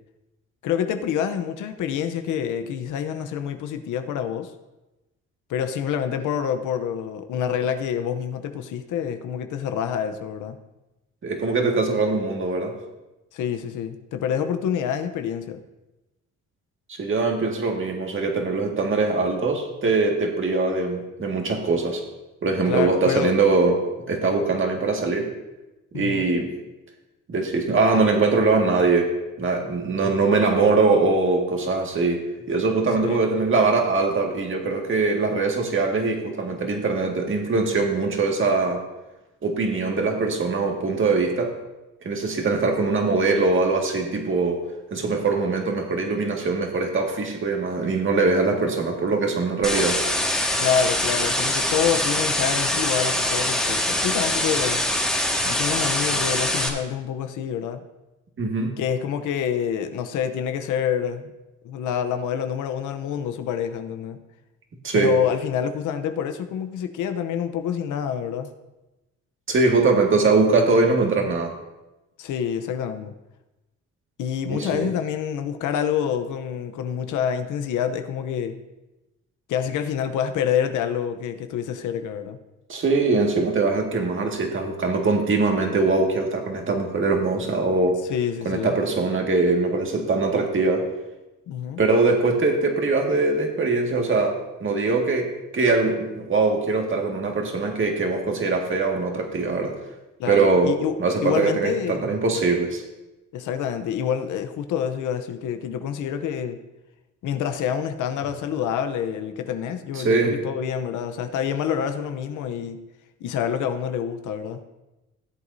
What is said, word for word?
Creo que te privas de muchas experiencias que, que quizás iban a ser muy positivas para vos, pero simplemente por, por una regla que vos mismo te pusiste, es como que te cerrás a eso, ¿verdad? Es como que te estás cerrando un mundo, ¿verdad? Sí, sí, sí. Te perdés oportunidades y experiencias. Sí, yo también pienso lo mismo, o sea que tener los estándares altos te, te priva de, de muchas cosas. Por ejemplo, vos Claro, estás pero... saliendo, estás buscando a alguien para salir Ujú. y decís, ah, no le encuentro luego a nadie, na- no, no me enamoro o cosas así. Y eso es justamente porque Sí. tenés la vara alta y yo creo que las redes sociales y justamente el internet influenció mucho esa opinión de las personas o punto de vista que necesitan estar con una modelo o algo así, tipo en su mejor momento, mejor iluminación, mejor estado físico y demás, y no le ves a las personas por lo que son en realidad. Claro, claro, como que todos tienen que ser iguales en todos los aspectos. Justamente yo tengo un amigo que es lastimosamente un poco así, ¿verdad? Ujú. Que es como que, no sé, tiene que ser la, la modelo número uno del mundo, su pareja, ¿entendés? Sí, Pero al final, justamente por eso, es como que se queda también un poco sin nada, ¿verdad? sí, justamente, o sea, buscas todo y no encuentras nada. Sí, exactamente. Y Y muchas veces sí, también buscar algo con, con mucha intensidad es como que, que hace que al final puedas perderte algo que, que estuviste cerca, ¿verdad? sí, encima te vas a quemar si estás buscando continuamente, wow, quiero estar con esta mujer hermosa o Sí, sí, con esta sí. persona que me parece tan atractiva. Ujú. Pero después te, te privas de, de experiencia, o sea, no digo que, que al- wow, quiero estar con una persona que, que vos consideras fea o no atractiva, ¿verdad? Claro. Y, Pero no hace i- falta que tengas estándares igualmente, imposibles. exactamente, igual, eh, justo eso iba a decir, que, que yo considero que mientras sea un estándar saludable el que tenés, yo, yo creo que todo Sí, bien, ¿verdad? O sea, está bien valorarse uno mismo y, y saber lo que a uno le gusta, ¿verdad?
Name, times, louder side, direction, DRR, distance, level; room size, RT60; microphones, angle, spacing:
voice 1, 0.6-4.5 5.5-10.6 13.3-15.6 22.7-23.4 25.9-26.3 33.0-33.2 50.6-54.8 55.5-57.8 58.8-61.3 61.6-64.2 64.9-68.5 72.2-73.1 74.2-78.6 79.5-82.4 88.1-88.7 91.5-91.8 100.2-100.9 101.2-102.1 103.3-106.6 107.2-112.8 113.2-114.6, left 8 dB, 85° left, 8 dB, 0.8 m, -27 dB
voice 2, 11.2-12.7 16.9-22.0 22.4-23.8 24.1-25.3 25.9-26.5 27.3-29.1 29.4-38.8 39.4-41.5 42.0-44.6 44.9-50.0 58.4-58.7 64.8-65.2 69.5-71.5 74.4-74.9 82.7-88.0 88.5-90.8 91.8-99.7 100.3-100.7 101.0-102.8 109.9-110.4, right 3 dB, 40° right, 2 dB, 1.9 m, -22 dB
sound 1, 49.6-56.7, left 1 dB, ahead, 1.8 m, -23 dB
16.5 x 8.0 x 2.7 m, 1.0 s
cardioid pair, 90°, 30 cm